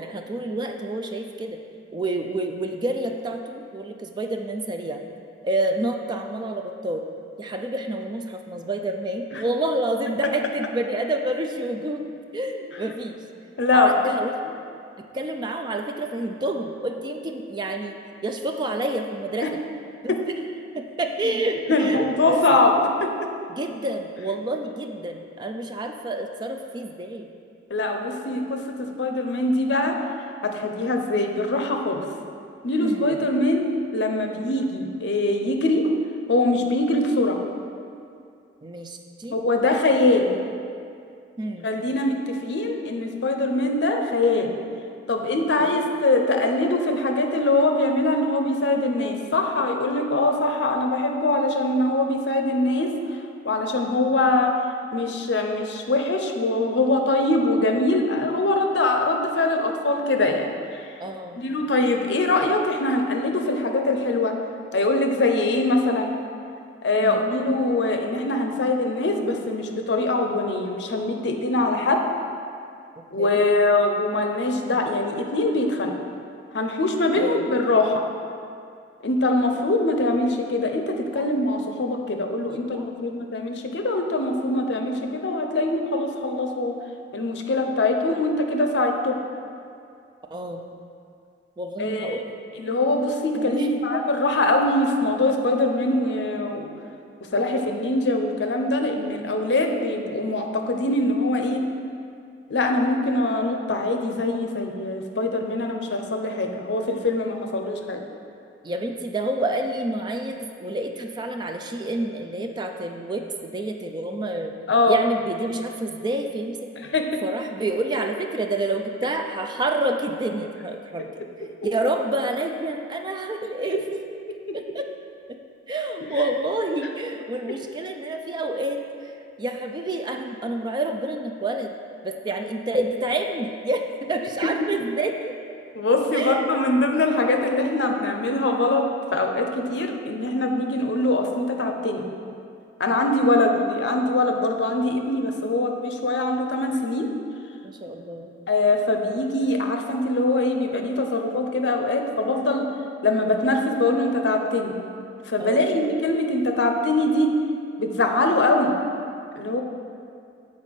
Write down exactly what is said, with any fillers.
احنا طول الوقت هو شايف كده، والجاريه بتاعته يقول لك سبايدر مان سريع، آه نط عمال على بطال. يا حبيبي احنا والمصحف ما سبايدر مان، والله العظيم ده حته بني ادم ملوش وجود مفيش. لا اتكلم معاهم على فكره، فهمتهم، قلت يمكن يعني يشفقوا عليا في المدرسه. الموضوع صعب جدا والله جدا، انا مش عارفه اتصرف فيه ازاي. لا بصي، قصة سبايدر مان دي بقى هتحديها ازاي؟ بالراحة خالص. ليلو سبايدر مان لما بيجي يجري هو مش بيجري بسرعة، ماشي، هو ده خيال. خلينا متفقين ان سبايدر مان ده خيال. طب انت عايز تقلده في الحاجات اللي هو بيعملها ان هو بيساعد الناس، صح؟ هيقولك اه صح انا بحبه علشان هو بيساعد الناس وعلشان هو مش مش وحش وهو طيب وجميل. هو رد رد فعل الاطفال كده يعني. اه ليلو طيب ايه رايك احنا هنقلده في الحاجات الحلوه؟ هيقولك زي ايه مثلا؟ آه قولي له ان احنا هنساعد الناس بس مش بطريقه عدوانيه، مش هنمد ايدينا على حد ومالناش ده، يعني اتنين بيتخانقوا هنحوش ما بينهم بالراحه. انت المفروض ما تعملش كده، انت تتكلم مع صحابك كده، قول له انت المفروض ما تعملش كده وانت المفروض ما تعملش كده، وهتلاقيهم خلاص خلصوا المشكله بتاعتهم وانت كده ساعدتهم. اه والله آه اللي هو بصي اتكلمي معاه بالراحه قوي في موضوع سبايدر مان وسلاحف النينجا والكلام ده، لان الاولاد بيبقوا معتقدين ان هو ايه، لا انا ممكن انط عادي زي زي سبايدر مان، انا مش هيحصل لي حاجه. هو في الفيلم ما حصلوش حاجه يا بنتي، ده هو قال لي انه عايز، ولقيتها فعلا على شي ان اللي هي بتاعت الويبس ديت اللي هم يعمل بايديه مش عارفه ازاي فهمتي، فراح بيقول لي على فكره ده لو جبتها هحرك الدنيا هتحرك. يا رب عليا انا هعمل ايه والله. والمشكله ان انا في اوقات يا حبيبي انا انا مراعيه ربنا انك ولد، بس يعني انت انت تعبني يعني انا مش عارفه ازاي. بصي برضه من ضمن الحاجات اللي احنا بنعملها غلط في اوقات كتير ان احنا بنيجي نقول له اصل انت تعبتني. انا عندي ولد عندي ولد برضه عندي ابني بس هو كبير شويه عنده ثمان سنين ما شاء الله. آه فبيجي عارفه انت اللي هو ايه، بيبقى ليه تصرفات كده اوقات، فبفضل لما بتنرفز بقول له انت تعبتني، فبلاقي ان كلمه انت تعبتني دي بتزعله قوي، اللي هو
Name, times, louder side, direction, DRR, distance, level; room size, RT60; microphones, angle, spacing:
voice 1, 0.0-1.6 1.9-5.0 5.4-7.0 7.4-12.1 12.3-13.2 13.7-14.3 15.1-18.0 18.2-19.6 20.0-20.4 20.7-22.4 23.5-27.3 32.8-33.1 38.6-39.4 41.4-41.7 45.6-45.8 61.0-61.4 67.0-67.3 73.1-73.4 77.1-77.5 81.1-81.3 82.7-82.9 90.3-90.6 91.6-92.3 93.4-94.0 108.6-114.5 114.9-116.6 117.2-121.1 121.6-124.0 124.5-124.9 125.3-125.4 125.7-131.7 132.0-135.3 136.1-136.5 147.6-148.3 155.4-155.7, right 1 dB, 25° right, 4 dB, 0.4 m, -28 dB
voice 2, 13.6-14.2 19.4-19.5 20.1-20.2 21.7-22.7 23.0-23.1 27.7-30.0 30.4-32.0 32.6-35.9 36.3-37.4 39.3-40.3 41.6-44.5 45.1-53.2 53.4-54.5 54.9-60.9 61.4-64.3 64.7-66.1 66.8-72.0 73.1-75.9 76.5-78.0 79.0-86.8 87.1-89.2 91.8-92.2 92.6-96.7 97.3-101.6 102.5-108.0 114.7-115.0 116.8-117.0 124.5-124.6 126.0-126.1 134.4-134.5 135.7-142.1 142.8-147.1 148.5-152.7 153.0-154.8 155.3-157.3 157.8-158.7 159.4-159.6, left 2 dB, 70° left, 4 dB, 0.7 m, -23 dB
8.1 x 4.1 x 5.1 m, 2.3 s
head